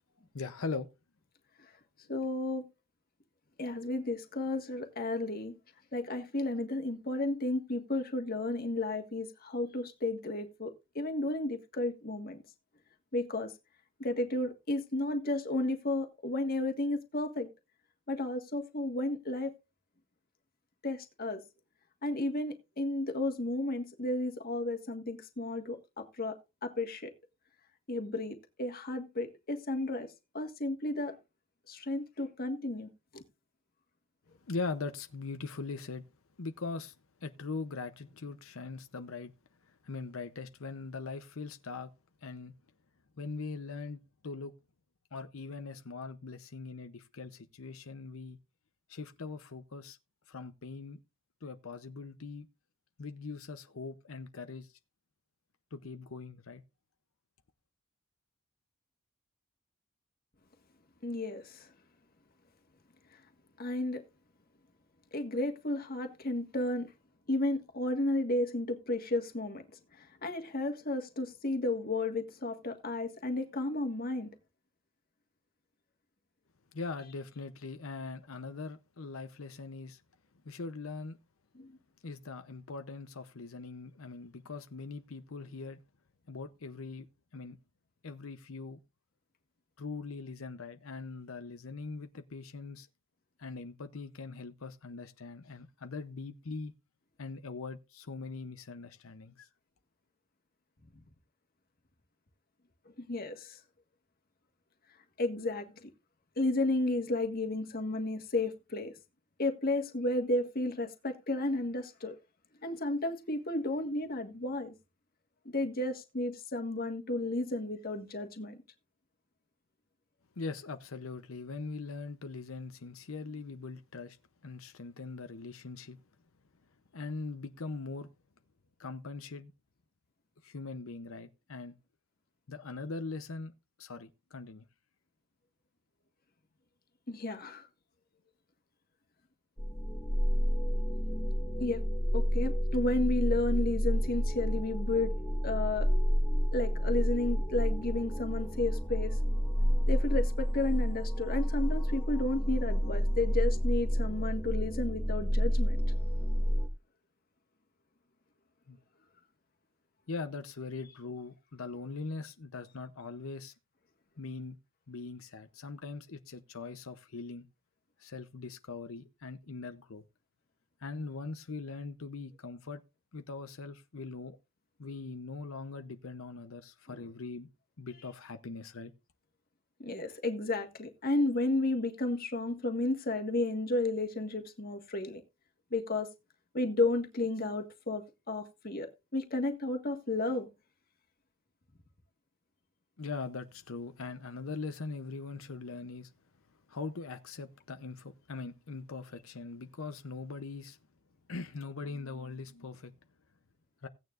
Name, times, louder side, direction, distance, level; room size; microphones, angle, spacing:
voice 1, 0.3-0.9 34.5-36.0 36.4-36.9 37.2-39.3 39.7-41.9 42.2-42.5 43.2-44.5 45.1-48.4 48.9-50.0 50.3-51.0 51.4-52.5 53.0-54.7 55.7-56.6 76.7-80.0 80.5-81.2 82.0-85.8 86.3-87.0 87.3-87.6 88.0-88.8 89.8-92.9 93.4-96.7 97.2-99.5 120.4-124.2 124.4-126.0 126.9-128.1 128.8-129.5 130.4-131.7 132.5-133.5 133.8-134.6 158.7-158.8 160.1-163.5 164.2-164.6 164.9-167.5 168.0-170.0 170.8-172.8 173.1-174.4 174.8-177.5 177.8-178.9 193.0-196.1 196.7-200.8 201.3-202.9 203.8-203.9, left 4 dB, 90° left, 0.8 m, -41 dB
voice 2, 2.1-2.6 3.6-5.6 5.9-12.4 13.1-13.5 14.0-17.5 18.1-19.5 20.8-21.4 22.0-26.4 26.6-27.1 27.9-30.1 30.3-31.1 31.7-33.2 61.0-61.7 63.6-64.0 65.1-66.9 67.3-69.6 70.2-74.3 81.5-81.7 103.1-103.6 105.2-105.9 106.4-108.9 109.4-112.1 112.6-114.7 115.5-118.6 137.1-137.7 141.6-141.8 142.1-145.1 145.4-145.9 146.5-149.2 149.9-155.8 176.9-177.0 179.8-185.2 185.7-186.1 186.5-190.5, left 2 dB, 45° left, 1.6 m, -33 dB
sound 1, 139.6-156.7, equal, 10° left, 1.4 m, -29 dB
16.5 x 9.2 x 2.5 m
head